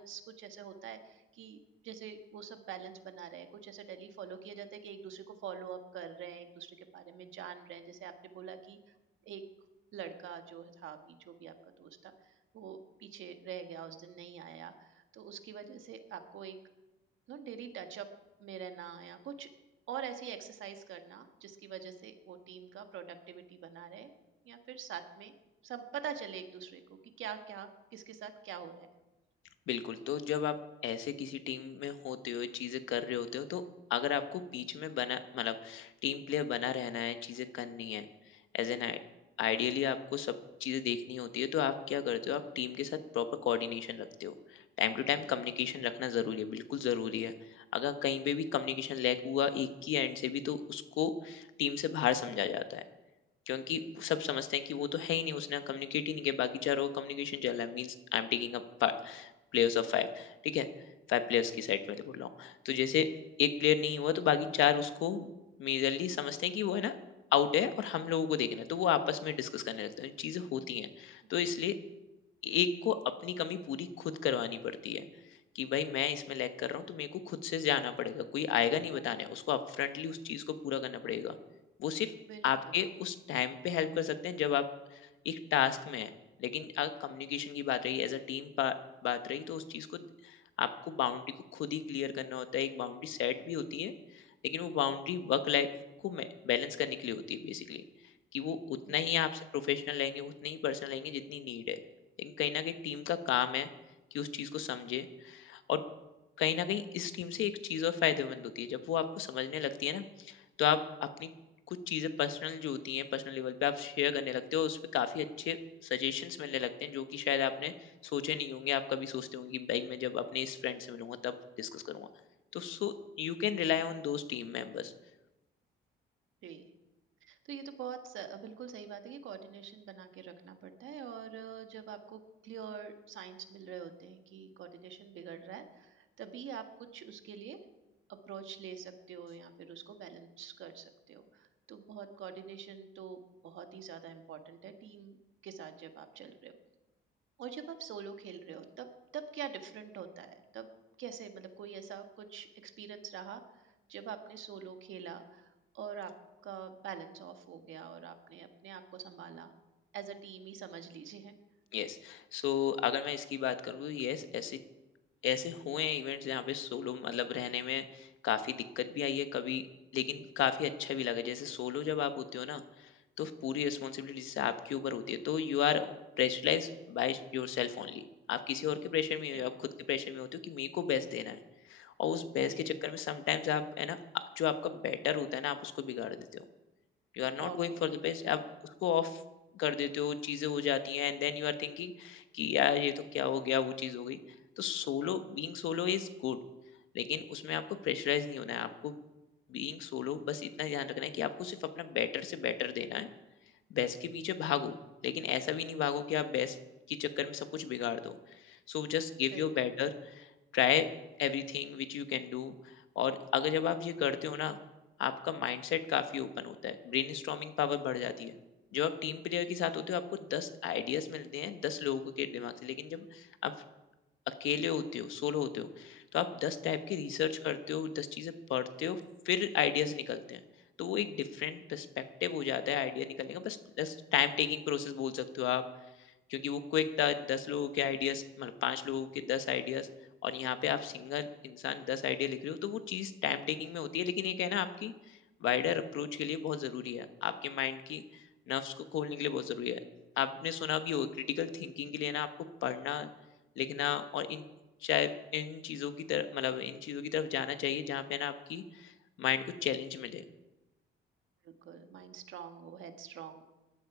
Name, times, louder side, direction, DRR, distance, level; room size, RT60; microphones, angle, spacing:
voice 1, 0.0-1.6 1.8-8.8 9.2-9.4 9.9-16.6 17.3-18.1 18.4-19.5 19.9-24.1 24.4-25.3 25.6-28.9 45.3-45.4 82.3-82.5 98.9-99.2 126.4-126.7 127.2-137.6 138.3-146.5 147.4-148.9 149.1-150.7 151.0-156.1 156.4-159.5 159.9-161.3 179.3-179.5 182.5-182.6 187.4-187.9 188.2-188.4 209.3-209.5 227.0-227.1 261.4-263.4, right 8 dB, 80° right, 7 dB, 1.6 m, -45 dB
voice 2, 29.7-30.6 30.8-33.6 33.9-38.0 38.5-39.0 39.4-52.8 53.5-60.7 61.1-63.1 63.4-65.3 65.6-67.0 67.3-71.7 72.4-75.1 75.5-81.4 81.8-82.1 82.4-84.7 84.9-86.1 86.4-88.8 89.0-91.3 91.5-95.7 96.0-97.8 98.3-101.8 102.2-103.7 104.1-105.8 106.4-110.8 111.2-111.3 111.7-122.1 122.5-124.9 161.7-164.6 165.2-169.6 169.9-172.9 173.2-179.5 179.9-181.4 181.7-186.4 187.1-189.2 189.5-194.2 194.6-196.4 196.9-199.0 199.5-203.1 203.7-204.8 205.0-206.6 206.9-208.2 208.4-210.3 210.5-210.9 211.2-214.6 215.0-218.3 218.7-223.5 224.3-229.0 229.2-230.4 230.8-235.6 236.3-239.9 240.2-249.8 250.2-252.3 252.6-253.1 253.6-254.4 254.8-258.9 259.2-260.2, left 9 dB, 80° left, 11 dB, 1.1 m, -33 dB
18.5 x 12.5 x 4.9 m, 1.0 s
cardioid pair, 90°, 20 cm